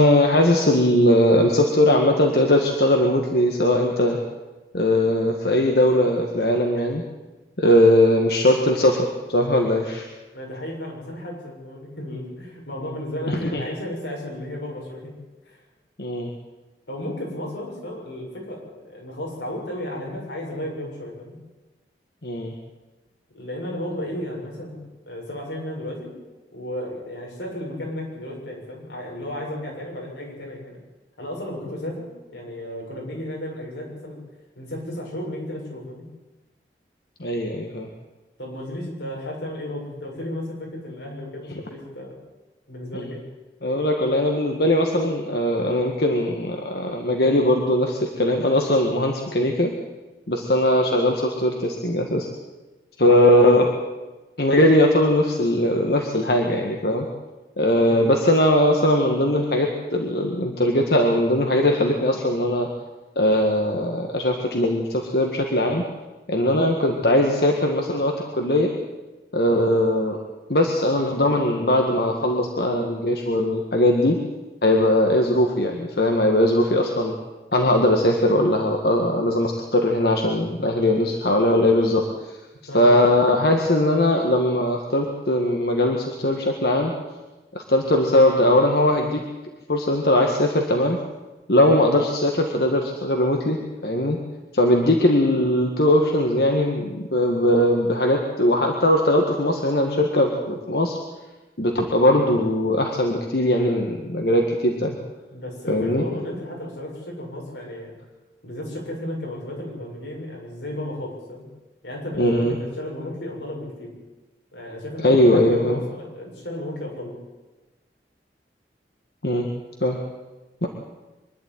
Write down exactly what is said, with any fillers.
آه، حاسس السوفت وير عامة تقدر تشتغل ريموتلي، سواء انت آه، في أي دولة في العالم يعني. آه، مش شرط السفر، صح ولا ايه؟ ما ده حقيقي فعلا، بس انا حاسس ان الموضوع بالنسبه لي اسهل، بحس نفسي اسهل اللي هي بره شويه. مم. او ممكن في مصر، بس فاهم الفكره ان خلاص اتعودت قوي على هنا، فعايز اغير جو شويه، فاهمني؟ مم. لان انا برضه بقالي يعني مثلا سبع سنين هنا دلوقتي، ويعني اشتقت للمكان هناك دلوقتي تاني، فاهم؟ ع- اللي هو عايز ارجع تاني، وبعدين باجي تاني هنا. انا اصلا لما كنت بسافر يعني آه، كنا بنيجي هنا دايما اجازات، مثلا بنسافر تسع شهور ونيجي ثلاث شهور، فاهمني؟ أيوه أيوه فاهم. طب ما قلتليش انت حابب تعمل ايه برضه؟ انت قلت لي مثلا فكره الاهل وكده، ما قلتليش انت بالنسبه لك مم. ايه؟ أقول لك والله، أنا بالنسبة لي مثلا آه، أنا ممكن آه، مجالي برضو نفس الكلام. أنا أصلا مهندس ميكانيكا، بس أنا شغال سوفت وير تيستنج أساسا. فمجالي يعتبر نفس ال... نفس الحاجة يعني، فاهم؟ أه بس أنا مثلا من ضمن الحاجات اللي مترجتها، أو من ضمن الحاجات اللي خلتني أصلا إن أنا أه أشفت للسوفت وير بشكل عام، إن أنا كنت عايز أسافر مثلا وقت الكلية. أه بس أنا مش ضامن بعد ما أخلص بقى الجيش والحاجات دي هيبقى إيه ظروفي، يعني فاهم؟ هيبقى إيه ظروفي أصلا؟ هل هقدر أسافر، ولا هبقى لازم أستقر هنا عشان أهلي والناس اللي حواليا، ولا إيه بالظبط؟ فاهمك اه. فحاسس ان انا لما اخترت مجال السوفت وير بشكل عام، اخترته لسبب ده. اولا هو هيديك فرصه ان انت لو عايز تسافر تمام، لو ما قدرتش تسافر فتقدر تشتغل ريموتلي، فاهمني؟ فمديك التو اوبشنز يعني، ب- ب- بحاجات. وحتى لو اشتغلت في مصر هنا لشركه في في مصر، بتبقى برضو احسن بكتير يعني من مجالات كتير تانية، بس فكره فاهمني؟ برضه ان انت حتى لو اشتغلت في شركه في مصر يعني، بالذات الشركات هنا كمرتبات المبرمجين يعني مش زي بره خالص، فاهم؟ يعني انت بالنسبه لك امم انت هتشتغل ريموتلي افضل لك بكتير. يعني انا شايف انت لو ايوه معاك ايوه حاجه في فاهم. مصر لا تشتغل ريموتلي افضل لك. امم فاهم.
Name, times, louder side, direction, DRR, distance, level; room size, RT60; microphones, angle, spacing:
voice 1, 0.0-4.2 4.7-7.0 7.6-10.1 13.3-13.6 16.0-16.3 22.2-22.5 37.2-37.9 42.9-43.0 43.6-49.7 50.3-52.3 53.0-53.7 54.4-57.1 57.6-62.7 63.2-65.8 66.3-68.7 69.3-70.2 70.5-74.2 74.6-77.1 77.5-82.4 82.7-86.9 87.5-89.2 89.7-91.0 91.5-93.6 93.8-94.2 94.5-101.0 101.6-105.0 105.7-106.0 112.2-112.6 115.0-115.8 119.2-119.5 119.8-120.0 120.6-120.7, left 1 dB, 60° left, 2 dB, 1.9 m, -20 dB
voice 2, 10.3-15.1 15.4-15.6 16.9-21.4 23.3-24.8 25.1-26.1 26.5-30.8 31.2-32.1 32.3-34.2 34.6-36.1 38.4-42.1 42.7-43.2 53.3-53.6 57.7-58.1 82.7-83.1 94.7-95.0 105.3-107.9 108.4-111.5 111.8-113.9 114.5-115.2 115.5-117.1, left 1 dB, 85° left, -1 dB, 7.2 m, -34 dB
24.5 x 11.5 x 9.2 m, 1.1 s
head